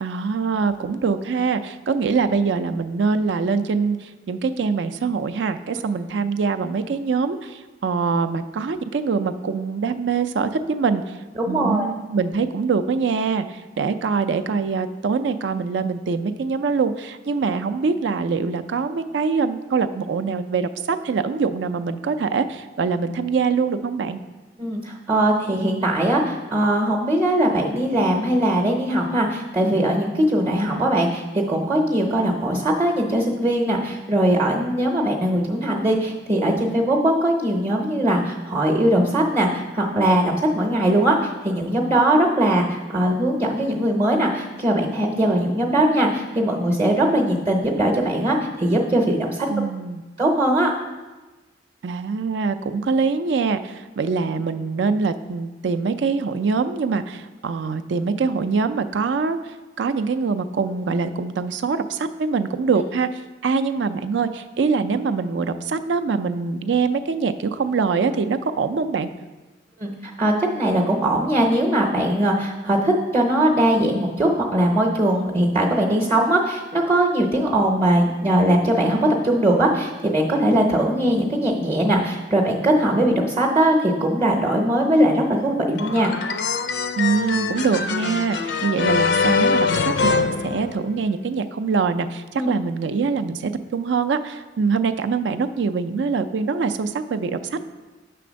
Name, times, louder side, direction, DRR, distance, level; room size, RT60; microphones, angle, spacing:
voice 1, 0.0-11.2 11.5-24.2 49.5-50.0 51.8-69.1 87.0-89.7 90.0-97.6, right 5 dB, 70° right, 10 dB, 0.4 m, -24 dB
voice 2, 11.4-11.9 24.6-49.5 50.2-50.7 69.8-86.1 92.3-92.5, right 1 dB, 30° right, 0 dB, 0.7 m, -20 dB
sound 1, 85.8-91.2, left 5 dB, 65° left, 0.4 m, -23 dB
7.7 x 3.4 x 6.2 m, 1.2 s
head